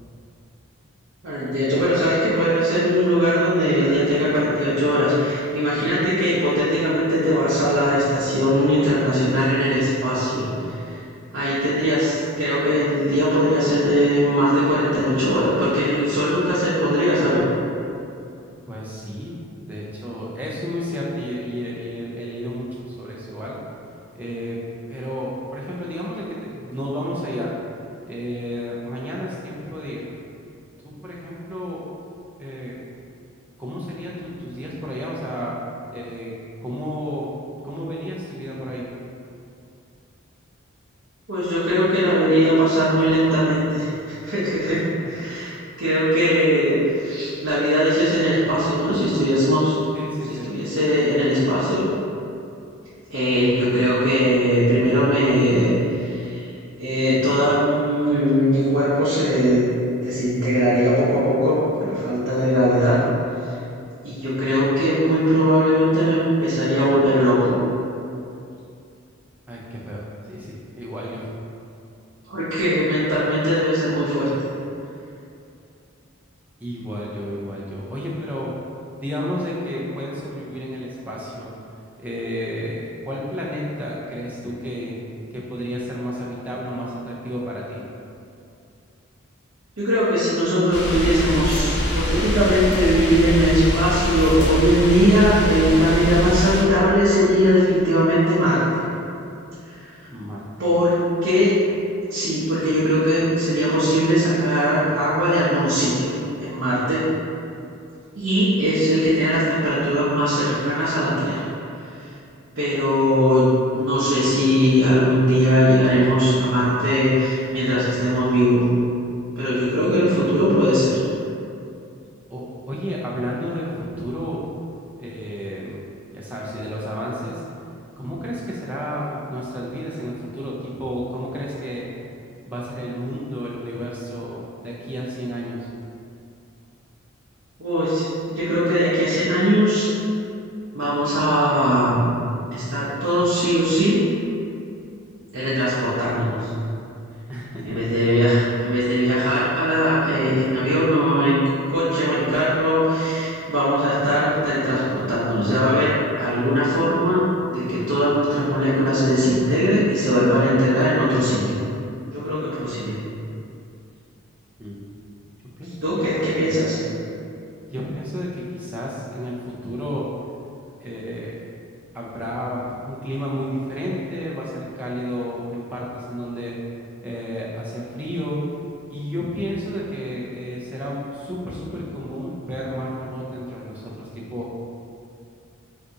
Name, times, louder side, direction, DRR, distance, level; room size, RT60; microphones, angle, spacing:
voice 1, 1.2-11.0 11.3-17.4 41.3-49.8 50.3-51.8 53.1-56.5 56.8-59.6 60.0-63.0 63.4-63.6 64.0-67.5 72.3-74.5 89.8-98.8 99.7-99.9 100.6-101.5 102.1-107.0 108.2-111.5 111.8-112.1 112.6-118.6 119.4-121.0 137.6-139.9 140.7-141.9 142.5-144.0 145.3-146.5 147.6-151.4 151.7-157.2 157.5-161.4 162.1-163.0 165.8-166.8, equal, 65° right, -10 dB, 0.6 m, -20 dB
voice 2, 18.7-23.6 24.1-24.6 24.9-27.6 28.1-30.0 30.8-31.9 32.4-32.8 33.6-35.5 35.9-36.3 36.6-37.3 37.6-38.9 44.7-45.1 49.9-50.5 69.5-71.2 72.8-73.0 76.6-78.5 79.0-81.5 82.0-85.0 85.3-87.8 100.1-100.4 120.0-120.2 122.3-124.4 125.0-125.8 126.1-127.4 128.0-131.9 132.5-135.7 147.3-148.1 164.6-164.9 165.6-166.9 167.7-170.1 170.8-171.4 171.9-176.6 177.0-178.4 178.9-184.5, equal, 10° right, -6 dB, 0.4 m, -31 dB
sound 1, 90.7-96.6, equal, 55° left, 0.4 m, -24 dB
2.7 x 2.5 x 3.6 m, 2.5 s
head